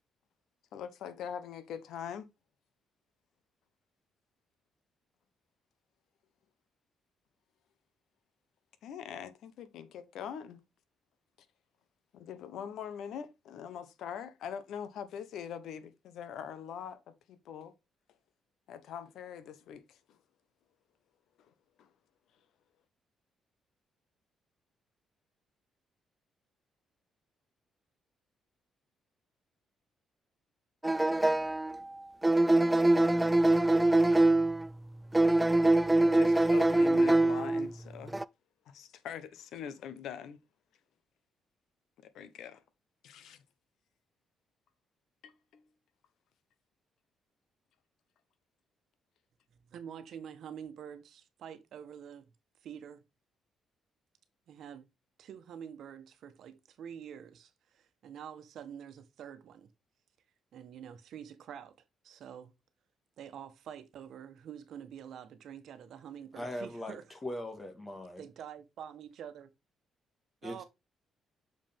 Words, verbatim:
It looks like they're having a good time. Okay, I think we can get going. I'll give it one more minute and then we'll start. I don't know how busy it'll be because there are a lot of people at Tom Ferry this week. Line, so I'll start as soon as I'm done. There we go. I'm watching my hummingbirds fight over the feeder. I had two hummingbirds for like three years, and now all of a sudden there's a third one. And, you know, three's a crowd. So they all fight over who's going to be allowed to drink out of the hummingbird I have feeder. Like twelve at mine. They dive bomb each other. It's, oh.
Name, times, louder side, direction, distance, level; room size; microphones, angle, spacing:
voice 1, 0.7-2.3 8.8-10.6 12.1-17.7 18.7-20.2 21.5-21.6 21.8-21.9 35.7-38.2 38.7-40.4 42.1-42.6 43.0-43.4 45.2-45.6, left 8 dB, 80° left, 1.0 m, -43 dB
sound 1, 30.8-31.8 32.2-34.7 35.1-37.7 38.1-38.2, right 2 dB, 10° right, 0.3 m, -24 dB
voice 2, 49.7-52.3 52.6-53.0 54.5-54.9 55.2-59.7 60.5-61.8 62.0-62.5 63.2-67.0 68.2-69.5 70.4-70.6, right 8 dB, 70° right, 1.2 m, -47 dB
voice 3, 66.3-67.0 67.2-68.2 70.4-70.6, left 1 dB, 25° left, 1.8 m, -39 dB
6.5 x 5.3 x 3.6 m
cardioid pair, 90°, 0 cm